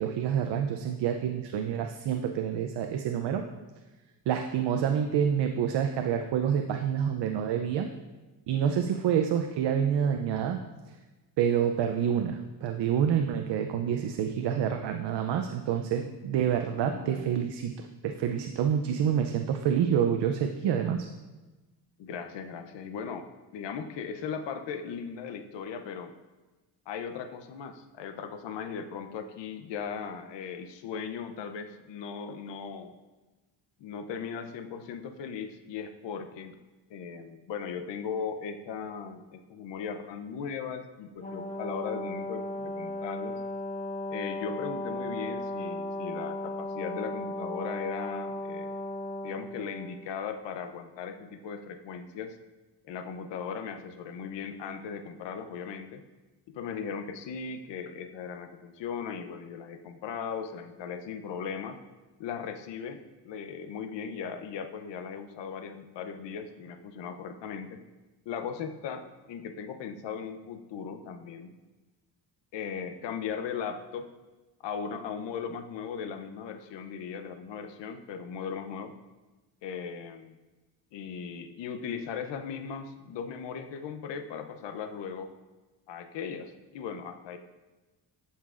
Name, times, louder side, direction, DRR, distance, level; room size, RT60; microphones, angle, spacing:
voice 1, 0.0-3.7 4.3-7.9 8.5-10.6 10.9-11.0 11.4-21.1, right 8 dB, 70° right, 6 dB, 0.6 m, -28 dB
voice 2, 16.7-17.4 22.0-26.1 26.9-32.9 33.8-36.6 36.9-43.4 44.1-48.7 49.2-52.4 52.8-56.0 56.5-61.8 62.2-67.8 68.3-69.0 69.3-71.5 72.5-74.1 74.6-78.9 79.6-80.4 80.9-85.3 85.9-87.4, left 6 dB, 75° left, 8 dB, 0.7 m, -38 dB
Brass instrument, 41.2-49.9, left 1 dB, 15° left, 1.5 m, -36 dB
12.0 x 5.7 x 2.5 m, 1.2 s
cardioid pair, 105°, 43 cm